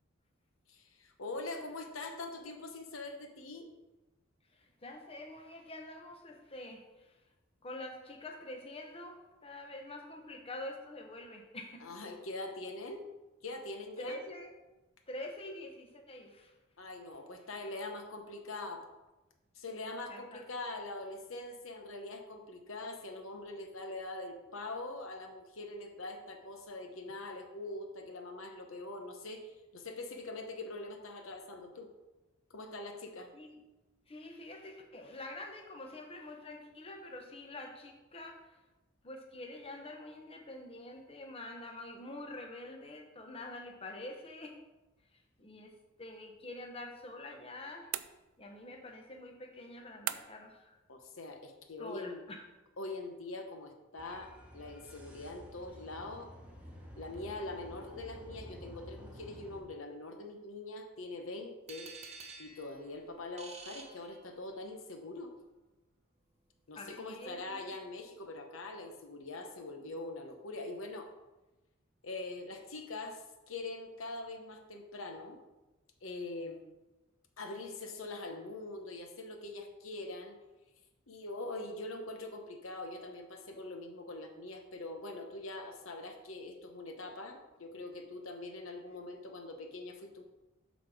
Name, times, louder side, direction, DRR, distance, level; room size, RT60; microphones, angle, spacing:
voice 1, 0.7-3.7 11.8-13.1 13.4-14.2 16.8-18.9 19.5-31.9 32.5-33.3 50.9-52.2 52.8-56.3 56.9-61.9 62.4-65.3 66.7-71.1 72.0-75.4 76.0-76.6 77.4-80.4 81.1-90.2, left 2 dB, 75° left, 4 dB, 1.0 m, -43 dB
voice 2, 4.5-7.2 7.6-11.9 14.0-14.5 15.1-16.5 20.1-20.4 33.3-33.6 34.1-38.6 39.0-44.6 45.4-47.9 48.4-50.8 51.8-52.4 66.7-67.7, left 1 dB, 30° left, 3 dB, 0.9 m, -46 dB
sound 1, 47.9-48.7 50.1-50.6, right 12 dB, 90° right, 0.4 m, -40 dB
sound 2, 54.0-59.6, equal, 5° right, 1.2 m, -51 dB
sound 3, 61.7-64.7, right 4 dB, 35° right, 0.9 m, -51 dB
8.1 x 4.2 x 6.3 m, 1.1 s
head